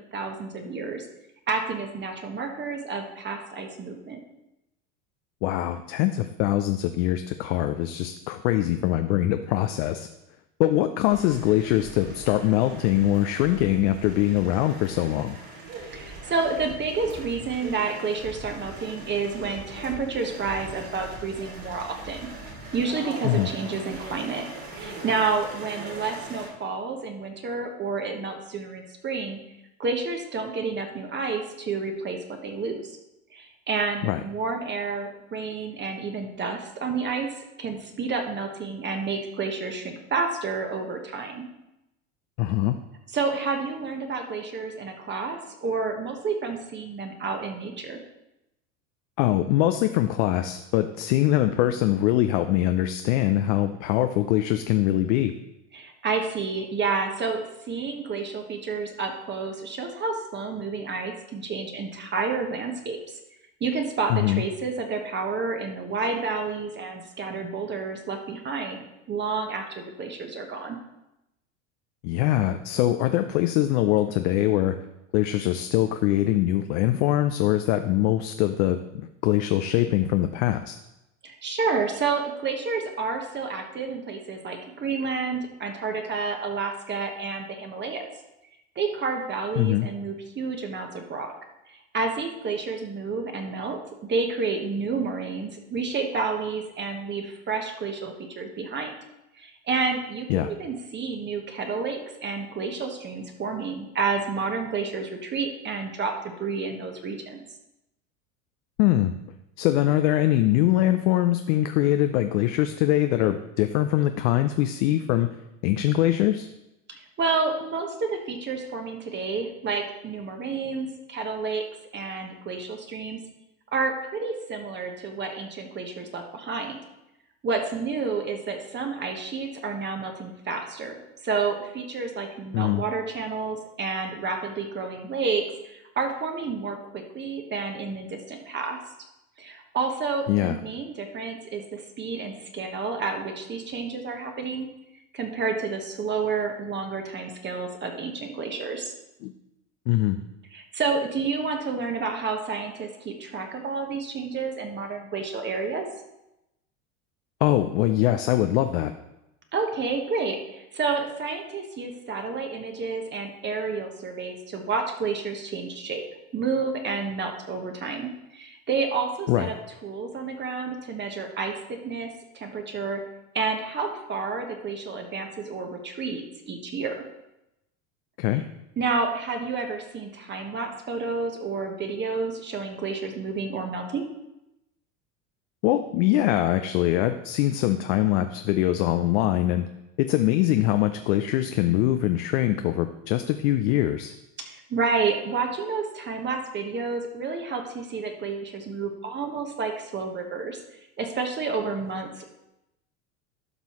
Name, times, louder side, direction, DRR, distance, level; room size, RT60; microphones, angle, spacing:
voice 1, 0.1-1.1 1.5-4.2 15.8-22.3 22.7-24.5 24.7-29.4 29.8-33.0 33.3-41.4 43.1-48.0 55.7-57.4 57.7-63.2 63.6-70.8 81.2-88.1 88.8-91.3 91.7-93.8 94.1-98.9 99.4-107.4 116.9-121.6 121.9-123.2 123.7-126.8 127.4-131.0 131.2-138.8 139.4-144.7 145.1-148.9 150.5-155.9 159.5-166.0 166.3-169.6 169.8-171.6 171.8-172.1 172.3-173.0 173.3-176.9 178.8-184.1 194.4-200.6 201.0-202.2, right 4 dB, 25° right, 4 dB, 1.1 m, -30 dB
voice 2, 5.4-10.1 10.6-15.4 23.2-23.5 34.0-34.2 42.4-42.8 49.2-55.3 64.1-64.4 72.0-74.8 75.1-80.8 89.6-89.9 100.3-100.5 108.8-109.1 109.6-115.3 115.6-116.5 132.5-132.8 140.3-140.6 149.2-149.3 149.9-150.2 157.4-158.9 169.3-169.5 178.2-178.4 185.6-189.7 190.0-194.1, left 14 dB, 60° left, 8 dB, 0.6 m, -23 dB
sound 1, 11.0-26.5, right 2 dB, 55° right, 2.9 m, -40 dB
12.0 x 5.4 x 3.0 m, 0.89 s
hypercardioid pair, 95°, 40 cm